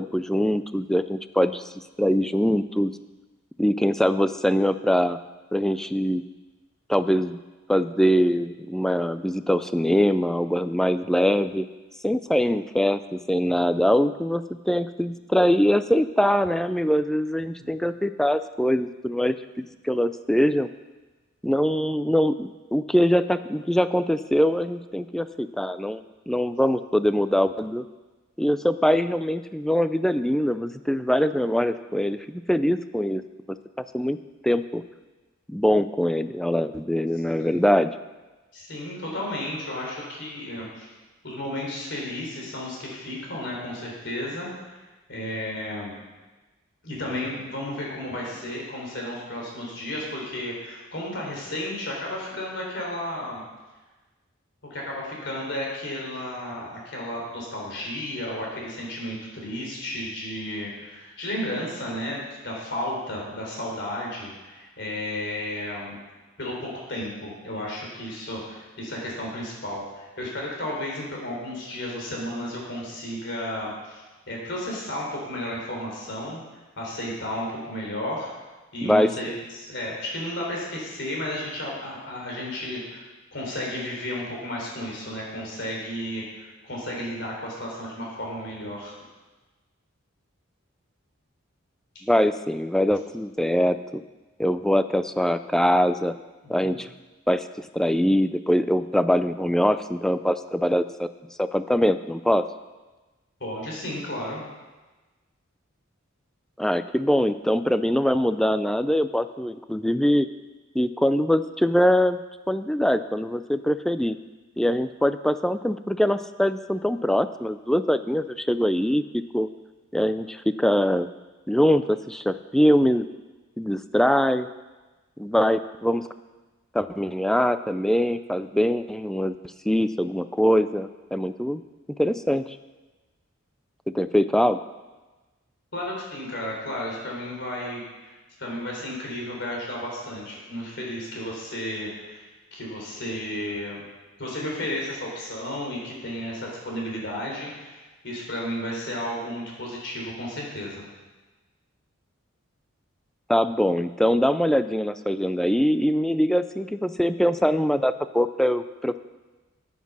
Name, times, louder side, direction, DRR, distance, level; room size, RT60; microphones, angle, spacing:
voice 1, 0.0-1.6 2.0-2.9 3.6-5.2 5.5-6.2 6.9-7.4 7.7-11.7 12.0-20.7 21.4-27.8 28.4-33.2 33.9-34.2 34.4-34.8 35.5-37.9 78.8-79.3 92.0-94.0 94.4-96.1 96.5-96.9 97.3-101.1 101.4-102.4 106.6-110.3 110.7-112.2 112.5-114.2 114.6-119.0 119.3-119.5 119.9-121.1 121.5-123.1 123.6-124.5 125.2-126.0 126.7-129.3 129.7-131.6 132.0-132.4 133.9-134.6 153.3-159.0, equal, ahead, 11 dB, 0.3 m, -23 dB
voice 2, 38.5-40.9 41.2-44.5 45.1-45.9 46.8-53.4 54.7-66.0 66.4-76.4 76.8-78.3 78.7-83.0 83.3-88.9 96.6-96.8 103.4-104.4 135.7-142.3 142.5-143.8 144.2-150.8, left 1 dB, 60° left, -2 dB, 3.7 m, -33 dB
9.5 x 9.3 x 6.2 m, 1.2 s
head